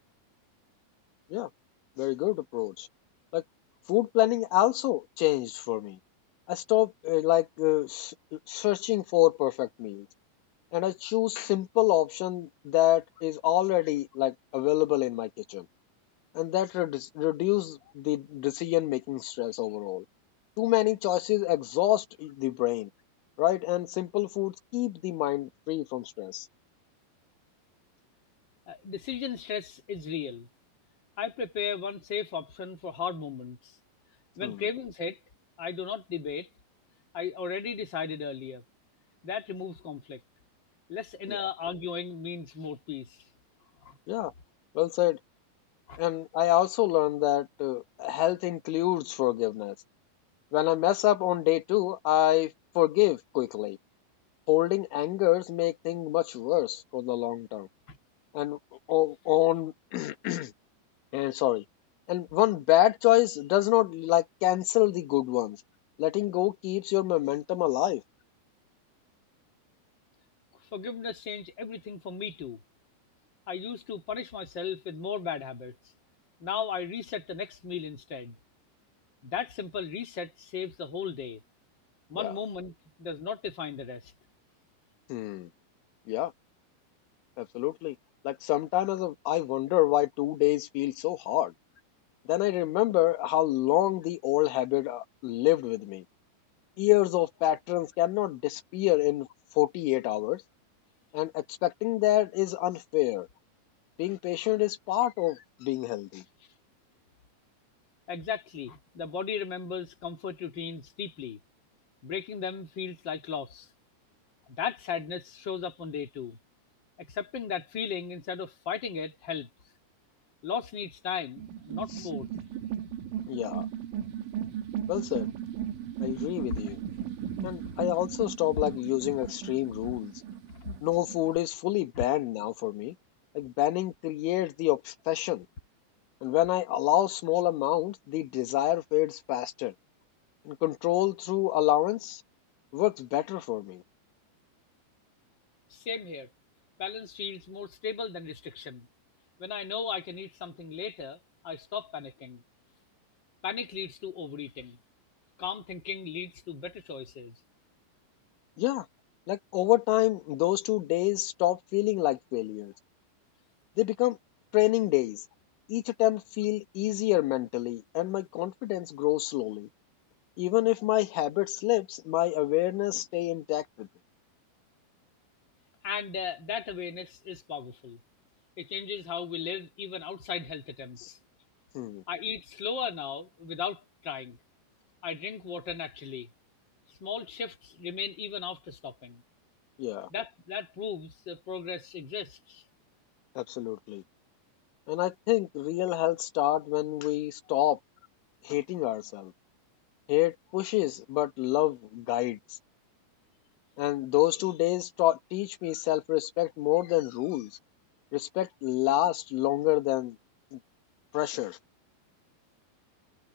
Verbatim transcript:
Yeah, very good approach. Like food planning also changed for me. I stopped uh, like uh, s- searching for perfect meals, and I choose simple option that is already like available in my kitchen, and that reduce, reduce the decision making stress overall. Too many choices exhaust the brain, right? And simple foods keep the mind free from stress. Uh, decision stress is real. I prepare one safe option for hard moments. When Hmm. cravings hit, I do not debate. I already decided earlier. That removes conflict. Less Yeah, inner arguing means more peace. yeah, well said. And I also learned that uh, health includes forgiveness. When I mess up on day two, I forgive quickly. Holding angers make things much worse for the long term. And o- on and sorry, and one bad choice does not like cancel the good ones. Letting go keeps your momentum alive. Forgiveness changed everything for me too. I used to punish myself with more bad habits. Now I reset the next meal instead. That simple reset saves the whole day. One Yeah. moment does not define the rest. Hmm. Yeah, absolutely. Like sometimes I wonder why two days feel so hard. Then I remember how long the old habit uh, lived with me. Years of patterns cannot disappear in forty-eight hours, and expecting that is unfair. Being patient is part of being healthy. Exactly. The body remembers comfort routines deeply. Breaking them feels like loss. That sadness shows up on day two. Accepting that feeling instead of fighting it helps. Loss needs time, not force. Yeah, well said. I agree with you. And I also stopped like using extreme rules. No food is fully banned now for me. Like banning creates the obsession. And when I allow small amounts, the desire fades faster. And control through allowance works better for me. Same here. Balance feels more stable than restriction. When I know I can eat something later, I stop panicking. Panic leads to overeating. Calm thinking leads to better choices. Yeah. Like over time, those two days stop feeling like failures. They become training days. Each attempt feel easier mentally and my confidence grows slowly. Even if my habit slips, my awareness stay intact with me. And uh, that awareness is powerful. It changes how we live even outside health attempts. Hmm. I eat slower now without trying. I drink water naturally. Small shifts remain even after stopping. Yeah, That, that proves the progress exists. absolutely. And I think real health start when we stop hating ourselves. Hate pushes, but love guides. And those two days taught, teach me self-respect more than rules. Respect lasts longer than pressure.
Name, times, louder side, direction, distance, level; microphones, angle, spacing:
voice 1, 2.0-2.9 3.3-3.4 3.9-6.0 6.5-10.1 10.7-15.7 16.4-20.1 20.6-22.9 23.4-26.5 34.4-34.6 41.3-41.4 44.1-44.3 44.8-45.2 46.0-49.8 50.5-53.8 54.5-57.7 58.4-58.6 58.9-60.5 61.1-61.6 62.1-65.6 66.0-68.0 82.2-82.3 85.1-85.5 86.1-86.3 87.4-88.0 88.3-91.5 92.3-96.0 96.8-99.3 99.6-100.4 101.1-103.3 104.0-106.2 123.3-123.7 124.9-125.3 126.0-126.8 127.4-130.1 130.8-133.0 133.4-135.5 136.2-139.7 140.5-142.2 142.7-143.8 158.6-158.9 159.3-162.7 163.8-164.2 164.5-165.2 165.7-169.7 170.4-173.9 181.0-181.1 181.8-182.0 189.8-190.1 193.4-194.0 194.9-197.8 198.5-199.3 200.1-202.4 203.8-207.5 208.1-210.2 210.5-210.6 211.1-211.6, left 17 dB, 85° left, 3.7 m, -27 dB
voice 2, 28.7-30.5 31.2-33.8 34.4-35.2 35.6-36.5 37.1-38.6 39.2-40.2 40.9-43.2 43.8-44.0 45.9-46.0 57.9-58.0 70.7-72.6 73.5-75.8 76.4-78.4 79.2-81.4 82.1-84.1 108.1-111.4 112.0-113.7 114.6-116.4 117.0-119.5 120.4-122.3 126.5-126.8 127.3-127.7 128.5-128.6 129.8-129.9 131.9-132.0 145.7-146.3 146.8-148.9 149.4-151.2 151.4-152.4 153.4-154.8 155.4-157.3 175.8-178.0 178.6-181.2 182.1-184.4 185.0-186.3 187.0-189.2 190.1-192.6, left 7 dB, 40° left, 1.9 m, -36 dB
sound 1, 121.4-131.4, right 10 dB, 85° right, 4.7 m, -36 dB
omnidirectional pair, 5.3 m